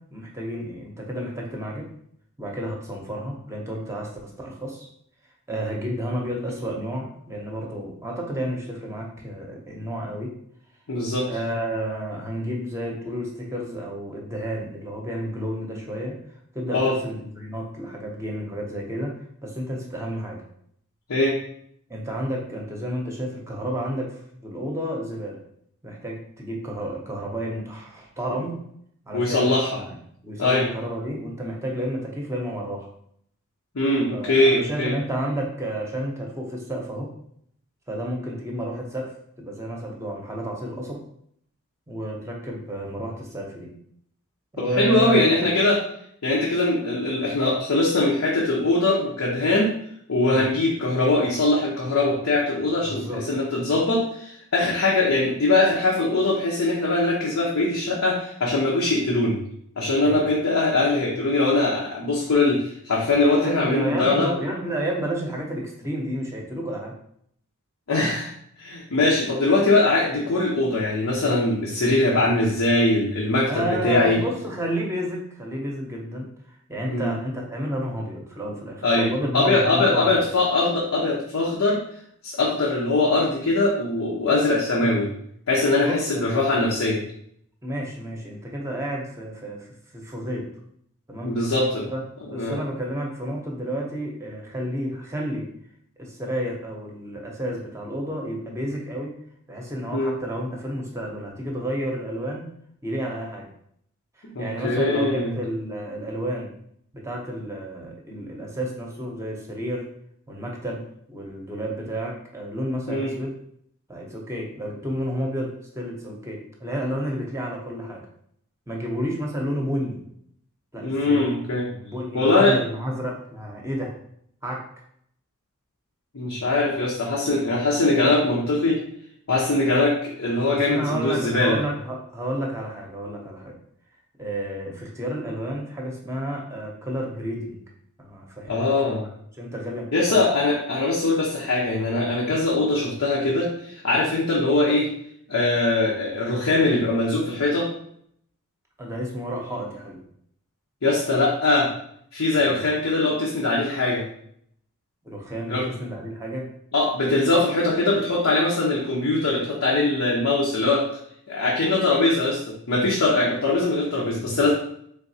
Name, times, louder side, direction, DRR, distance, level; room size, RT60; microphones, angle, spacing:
voice 1, 0.1-1.9 2.4-4.9 5.5-10.3 11.3-16.2 16.5-19.1 19.4-20.4 21.9-25.4 25.8-28.6 29.1-29.9 30.2-32.9 34.1-37.1 37.9-39.1 39.4-41.0 41.9-43.7 44.5-45.5 50.3-50.5 52.8-53.2 60.0-60.2 63.4-66.9 73.5-76.3 76.7-80.2 84.8-84.9 85.8-86.5 87.6-89.7 89.9-90.5 91.1-91.4 91.9-95.5 96.0-99.1 99.5-102.5 102.8-103.5 104.2-106.5 106.9-109.9 110.3-113.3 113.9-118.0 118.7-120.0 120.7-121.3 121.7-123.9 124.4-124.6 130.5-133.6 134.2-137.6 138.0-139.0 139.3-140.2 148.8-150.0 152.3-152.6 155.0-156.5, right 1 dB, 15° right, -1 dB, 0.7 m, -31 dB
voice 2, 10.9-11.3 16.7-16.9 21.1-21.4 29.1-29.7 30.4-30.7 33.7-34.9 44.6-45.8 46.2-49.7 50.1-59.4 59.8-64.3 67.9-68.3 68.6-74.2 76.9-77.1 78.8-79.1 79.3-81.8 82.2-85.1 85.5-87.0 91.3-91.9 92.3-92.6 99.9-100.1 104.3-105.3 112.9-113.1 120.8-121.7 122.1-122.6 126.1-128.8 129.3-131.6 138.5-139.0 139.9-144.9 145.3-147.7 150.8-151.7 152.1-154.0 155.5-155.7 156.7-160.8 161.3-164.5, left 2 dB, 75° left, -4 dB, 0.8 m, -21 dB
3.9 x 3.5 x 2.7 m, 0.67 s
head